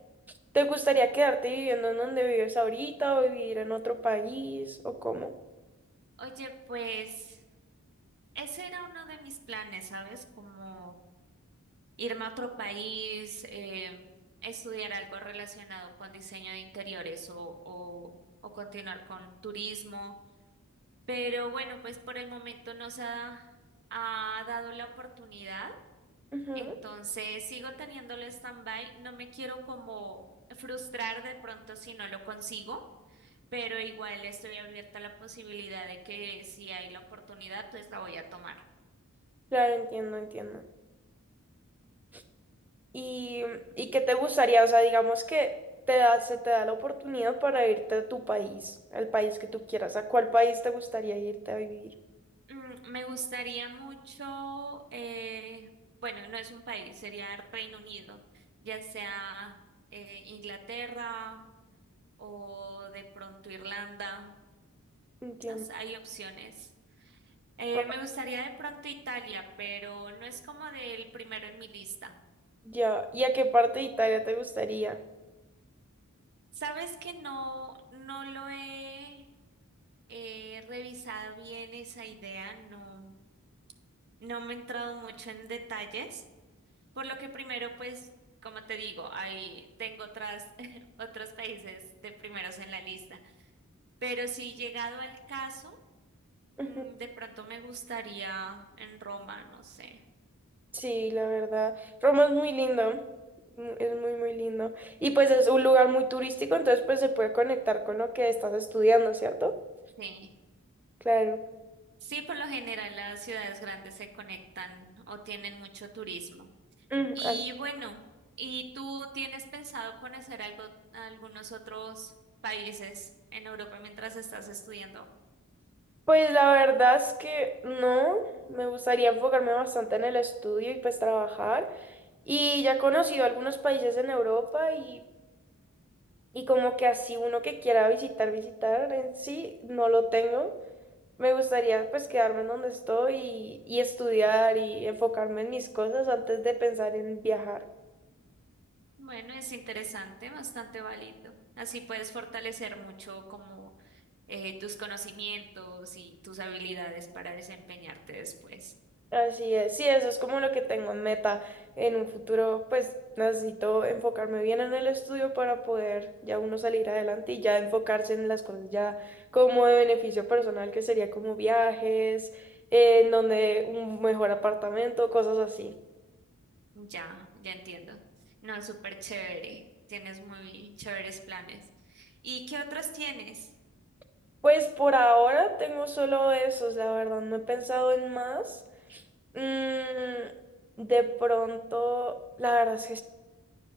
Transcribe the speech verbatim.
¿Te gustaría quedarte viviendo en donde vives ahorita o vivir en otro país o cómo? Oye, pues ese era uno de mis planes, ¿sabes? Como irme a otro país, eh, estudiar algo relacionado con diseño de interiores o, o, o continuar con turismo. Pero bueno, pues por el momento no se ha, ha dado la oportunidad. Ujú. Entonces sigo teniéndolo stand-by. No me quiero como frustrar de pronto si no lo consigo, pero igual estoy abierta a la posibilidad de que si hay la oportunidad, pues la voy a tomar. Claro, entiendo, entiendo. ¿Y, y qué te gustaría? O sea, digamos que te da, se te da la oportunidad para irte a tu país, al país que tú quieras. ¿A cuál país te gustaría irte a vivir? Mm, me gustaría mucho, eh, bueno, no es un país, sería Reino Unido, ya sea eh, Inglaterra o de pronto Irlanda. Esas Entiendo. hay opciones. Eh, me gustaría de pronto Italia, pero no es como del primero en mi lista. Ya, ¿y a qué parte de Italia te gustaría? Sabes que no, no lo he eh, revisado bien esa idea, no, no me he entrado mucho en detalles, por lo que primero, pues, como te digo, ahí tengo otras, otros países de primeros en la lista. Pero si llegado el caso, Ujú. mm, de pronto me gustaría en Roma, no sé. Sí, la verdad. Roma es muy lindo, mm, es muy, muy lindo. Y pues es un lugar muy turístico, entonces pues se puede conectar con lo que estás estudiando, ¿cierto? Sí. Claro. Sí, por lo general las ciudades grandes se conectan o tienen mucho turismo. Mm, Y así. bueno, ¿y tú tienes pensado conocer algo, algunos otros países en Europa mientras estás estudiando? Pues la verdad es que no, me gustaría enfocarme bastante en el estudio y pues trabajar. Y ya he conocido algunos países en Europa y, y como que así uno que quiera visitar, visitar en sí, no lo tengo. Me gustaría pues quedarme en donde estoy y, y estudiar y enfocarme en mis cosas antes de pensar en viajar. Bueno, es interesante, bastante válido. Así puedes fortalecer mucho como eh, tus conocimientos y tus habilidades para desempeñarte después. Así es, sí, eso es como lo que tengo en meta en un futuro, pues necesito enfocarme bien en el estudio para poder ya uno salir adelante y ya enfocarse en las cosas ya como de beneficio personal, que sería como viajes, eh, en donde un mejor apartamento, cosas así. Ya, ya entiendo. No, súper chévere. Tienes muy chéveres planes. ¿Y qué otros tienes? Pues por ahora tengo solo esos, la verdad, no he pensado en más. Mm, de pronto, la verdad es que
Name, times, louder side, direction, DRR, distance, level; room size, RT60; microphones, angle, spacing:
voice 1, 0.5-5.3 26.3-26.8 39.5-40.6 42.9-45.5 45.9-51.9 65.2-65.6 72.7-75.0 96.6-96.8 100.7-103.0 103.6-109.6 111.0-111.4 116.9-117.4 126.1-131.7 132.3-135.0 136.3-140.5 141.2-147.6 159.1-162.9 163.2-172.4 172.7-175.7 184.4-188.6 188.9-189.0 189.3-190.3 190.8-193.0, right 1 dB, 10° right, 8 dB, 0.4 m, -27 dB
voice 2, 6.2-7.4 8.3-11.0 12.0-14.1 14.4-18.2 18.5-20.1 21.1-23.5 23.9-25.8 26.5-32.8 33.1-38.6 52.5-55.7 56.0-59.6 59.9-61.4 62.2-64.3 65.4-66.7 67.0-67.2 67.6-72.2 76.5-79.3 80.1-83.1 84.2-86.2 86.9-88.1 88.4-93.2 94.0-95.8 96.6-100.0 110.0-110.3 112.0-116.5 117.1-118.0 118.4-122.1 122.4-125.0 149.0-154.0 154.3-158.7 176.7-178.0 178.4-179.6 179.9-181.6 181.9-183.5 188.9-189.0, right 4 dB, 50° right, 5 dB, 0.6 m, -40 dB
9.7 x 4.9 x 5.2 m, 1.2 s
head